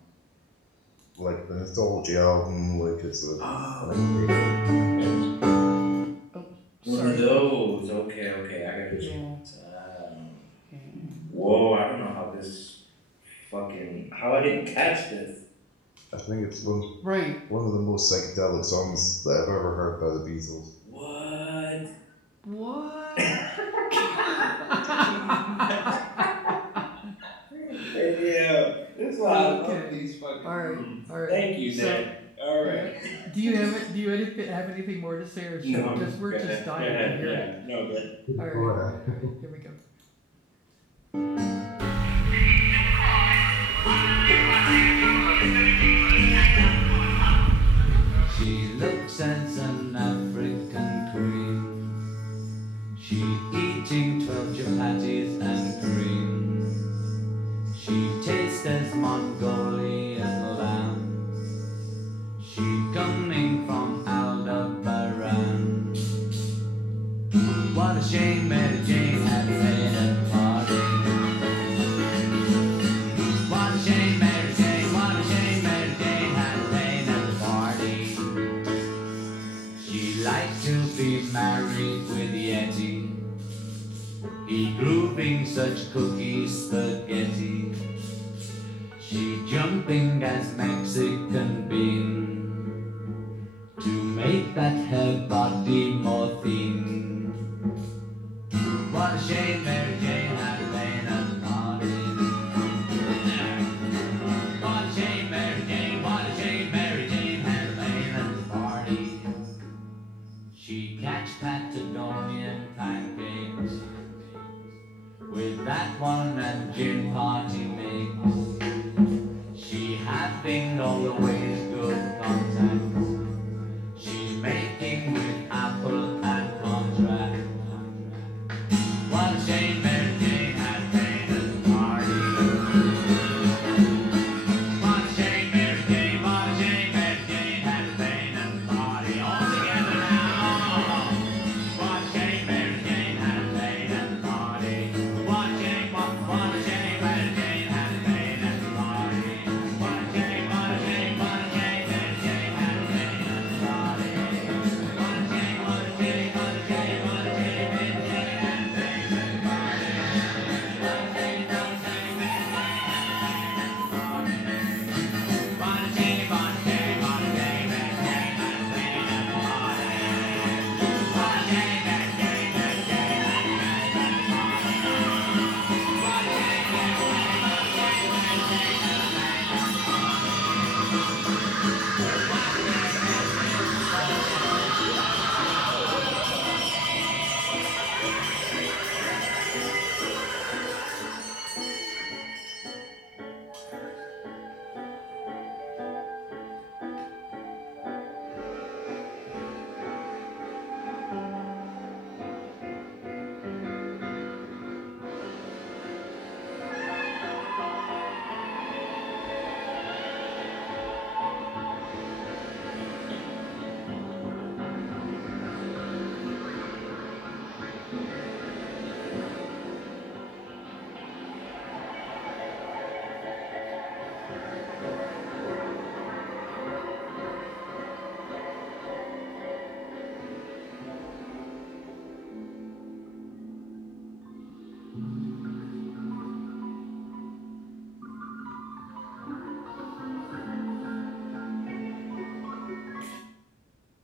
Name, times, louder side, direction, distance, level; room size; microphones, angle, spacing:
voice 1, 1.2-3.4 3.8-4.3 9.0-9.1 16.1-17.0 17.5-20.6 38.3-39.3, left 3 dB, 50° left, 0.6 m, -27 dB
voice 2, 3.4-4.4 5.0-5.1 6.8-9.1 9.5-10.4 10.9-12.7 13.2-15.3 20.8-22.0 23.2-24.5 25.1-25.2 25.7-26.5 27.2-31.0 31.3-32.0 32.4-33.7 35.6-38.0, right 1 dB, 30° left, 2.0 m, -27 dB
voice 3, 3.9-6.1 6.3-6.6 6.8-7.4 9.0-9.4 10.7-11.2 17.0-17.4 22.4-23.3 23.9-26.3 26.7-27.1 27.7-28.4 29.2-30.1 30.4-31.4 31.7-32.0 32.6-32.9 33.3-37.5 38.4-39.7 41.1-243.2, equal, 5° right, 0.5 m, -28 dB
Wind, 41.8-48.5, right 5 dB, 60° right, 0.4 m, -20 dB
7.8 x 4.9 x 3.7 m
head